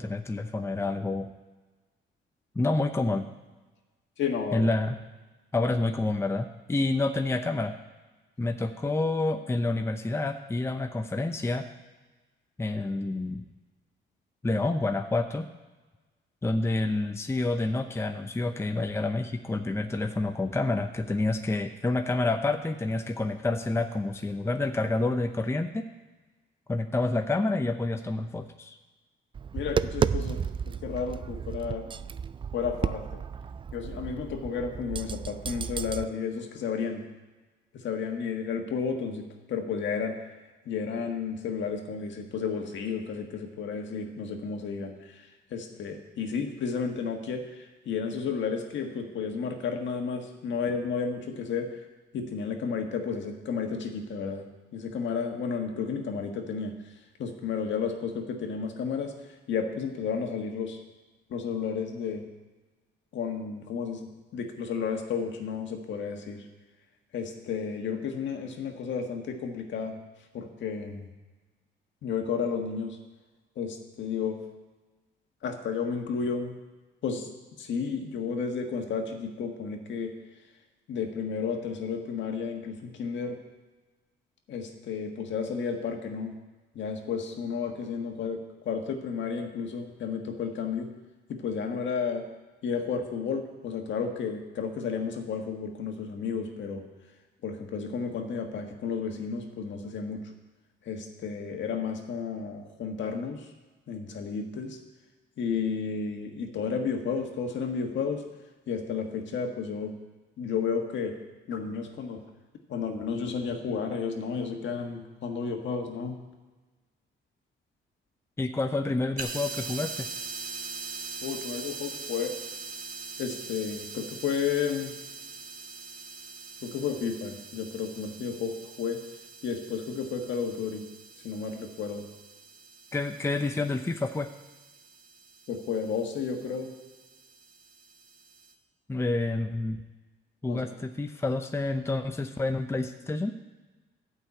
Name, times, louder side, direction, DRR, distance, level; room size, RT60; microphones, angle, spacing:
voice 1, 0.0-1.3 2.5-3.3 4.5-5.0 5.5-7.8 8.4-11.7 12.6-13.4 14.4-15.5 16.4-25.9 26.7-28.7 118.4-120.1 132.9-134.3 138.9-139.8 140.4-143.3, left 2 dB, 15° left, 6 dB, 0.7 m, -28 dB
voice 2, 4.2-4.7 29.5-31.9 32.5-33.2 33.7-37.0 37.7-40.3 40.6-51.8 52.1-54.5 54.7-56.9 57.2-60.8 61.3-62.3 63.1-66.5 67.1-70.0 70.3-71.1 72.0-73.0 73.5-74.4 75.4-76.6 77.0-77.3 77.6-80.1 80.9-83.4 84.5-86.3 86.7-90.9 91.3-92.3 92.6-96.8 97.4-100.2 100.8-103.5 103.9-104.8 105.4-108.2 108.7-109.9 110.4-111.2 111.5-112.2 112.7-116.2 121.2-122.4 123.2-124.9 126.6-129.0 129.4-130.8 131.2-132.1 135.5-136.7 140.5-140.6, left 6 dB, 70° left, 3 dB, 1.6 m, -32 dB
Tap, 29.3-36.0, right 6 dB, 25° right, 0.3 m, -32 dB
sound 1, 119.2-138.5, right 4 dB, 45° right, 1.4 m, -42 dB
11.5 x 5.7 x 8.4 m, 1.2 s
cardioid pair, 90°, 20 cm